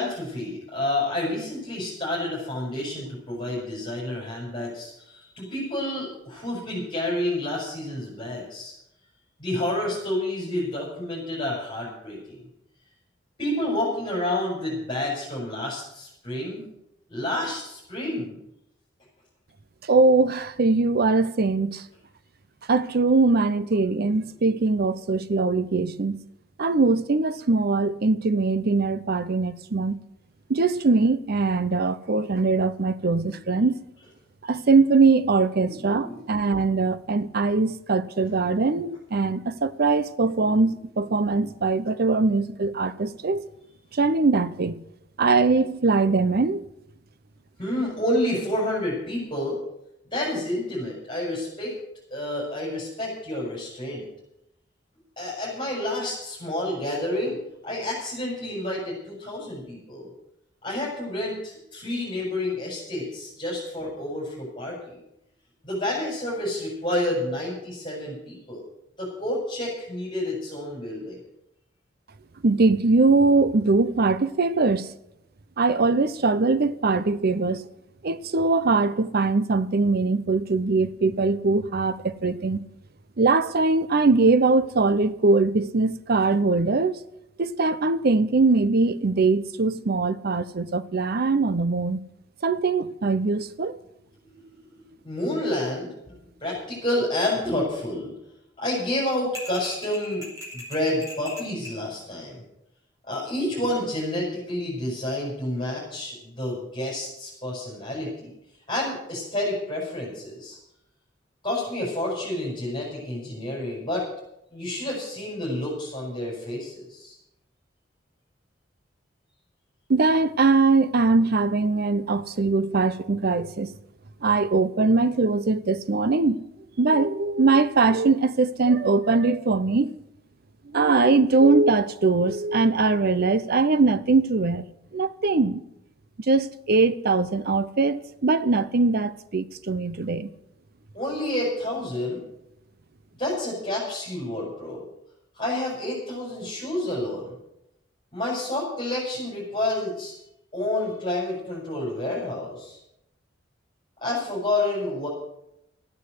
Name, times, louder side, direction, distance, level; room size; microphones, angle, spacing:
voice 1, 0.0-8.7 9.4-12.4 13.4-16.7 17.1-18.4 33.2-33.3 35.6-36.2 47.6-49.6 50.1-51.8 52.1-54.1 55.2-57.4 57.6-60.1 60.6-65.0 65.6-68.6 69.0-71.2 95.0-98.1 98.6-100.3 100.5-102.4 103.1-108.3 108.7-110.6 111.4-114.1 114.5-117.2 140.9-142.2 143.2-144.8 145.4-147.3 148.1-150.1 150.5-152.8 154.0-155.1, left 1 dB, 25° left, 5.4 m, -29 dB
voice 2, 19.9-21.8 22.7-26.2 26.6-30.0 30.5-33.7 34.4-43.4 43.9-44.8 45.2-46.6 72.4-74.9 75.6-77.7 78.0-82.6 83.2-87.0 87.4-92.0 92.4-93.8 119.9-123.7 124.2-126.4 126.8-129.9 130.7-134.6 134.9-135.6 136.3-140.3, right 3 dB, 55° right, 0.7 m, -21 dB
sound 1, 99.3-101.8, left 1 dB, 15° right, 5.0 m, -39 dB
13.5 x 9.6 x 7.7 m
head